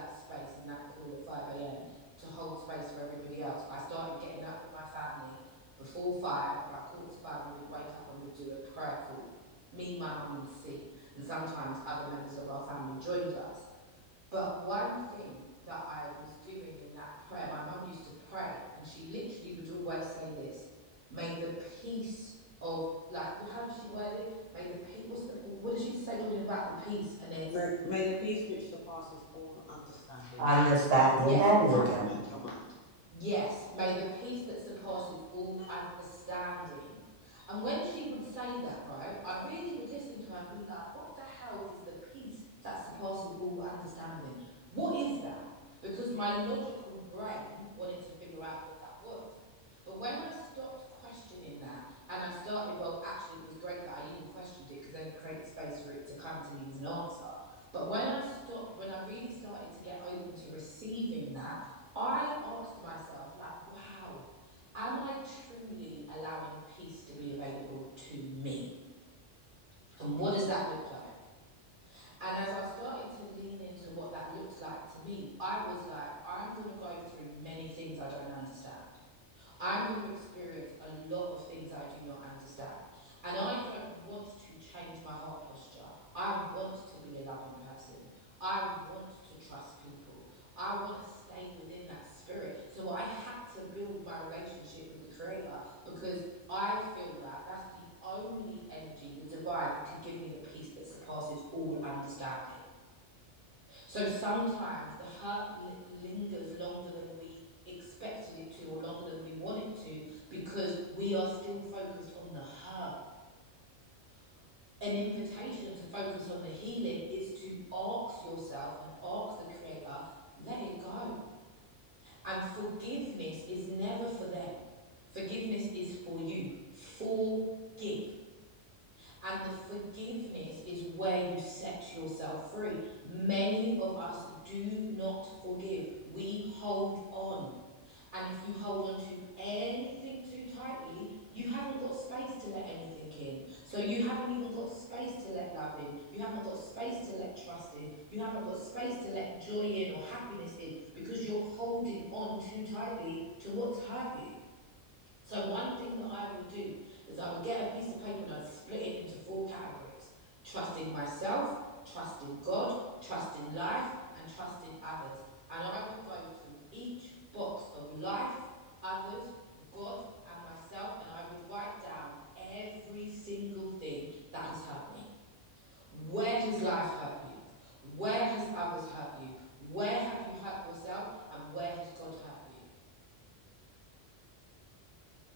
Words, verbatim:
that space and that call at five a m to hold space for everybody else. I started getting up with my family before five, like quarter to five, we would wake up and we'd do a prayer call. Me, my mum, and C, and sometimes other members of our family joined us. But one thing that I was doing in that prayer, my mum used to pray, and she literally would always say this: may the peace of, like, how does she word it? May the peace, what's the, what does she say about the peace? And then may, may the peace which surpasses all understanding. Understanding. Yeah. Yes, may the peace that surpasses all understanding. And when she would say that, right, I really would listen to her and be like, what the hell is the peace that surpasses all understanding? What is that? Because my logical brain wanted to figure out what that was. But when I stopped questioning that, and I started, well, actually, it was great that I even questioned it, because then it created space for it to come to me as an answer. But when I stopped, when I really started to get open to receiving that, I asked myself, like, wow, am I truly allowing peace to be available to me? And what does that look like? And as I started to lean into what that looks like to me, I was like, I'm going to go through many things I don't understand. I'm going to experience a lot of things I do not understand. And I don't want to change my heart posture. I want to be a loving person. I want to trust people. I want to stay within that spirit. So I had to build my relationship with the Creator, because I feel that that's the only energy, the divine, that can give me the peace that surpasses all understanding. So sometimes the hurt lingers longer than we expected it to, or longer than we want it to, because we are still focused on the hurt. An invitation to focus on the healing is to ask yourself and ask the Creator, let it go. And forgiveness is never for them. Forgiveness is for you. Forgive. And the forgiveness is where you set yourself free. Many of us do not forgive. We hold on. And if you hold on to anything too tightly, you haven't got space to let anything in. So you haven't even got space to let love in. You haven't got space to let trust in. You haven't got space to let joy in or happiness in, because you're holding on too tightly to what's hurt you. So one thing that I will do is I will get a piece of paper and I'll split it into four categories. Trusting myself, trusting God, trusting life, and trusting others. And I will go through each box of life, others, God, and myself, and I will write down every single thing that has hurt me. Where does life hurt you? Where has others hurt you? Where have you hurt yourself? And where has God hurt you?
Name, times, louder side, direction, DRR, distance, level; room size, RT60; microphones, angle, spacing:
voice 1, 0.0-5.4 5.8-9.2 9.7-13.6 14.3-20.6 21.1-22.3 22.6-22.8 23.1-24.2 24.5-27.5 31.2-31.4 33.1-42.3 42.6-45.4 45.8-49.2 49.9-51.8 52.1-57.4 57.7-61.5 61.9-64.2 64.7-68.7 70.0-71.1 71.8-78.9 79.3-85.9 86.1-88.1 88.4-96.2 96.5-102.6 103.7-107.4 107.6-112.9 114.8-120.0 120.4-121.2 122.0-124.5 125.1-127.4 127.8-128.0 129.0-137.5 137.8-141.0 141.3-154.3 155.2-160.0 160.4-161.5 161.8-162.7 163.0-163.9 164.1-165.2 165.5-168.3 168.8-170.0 170.2-175.0 175.7-179.3 179.6-182.6, right 1 dB, 50° right, -9 dB, 0.8 m, -39 dB
voice 2, 27.5-30.7 31.7-32.6, left 1 dB, 45° left, -5 dB, 0.6 m, -38 dB
voice 3, 30.4-32.1, right 1 dB, 80° right, -3 dB, 1.1 m, -25 dB
2.4 x 2.3 x 2.7 m, 1.3 s
omnidirectional pair, 1.3 m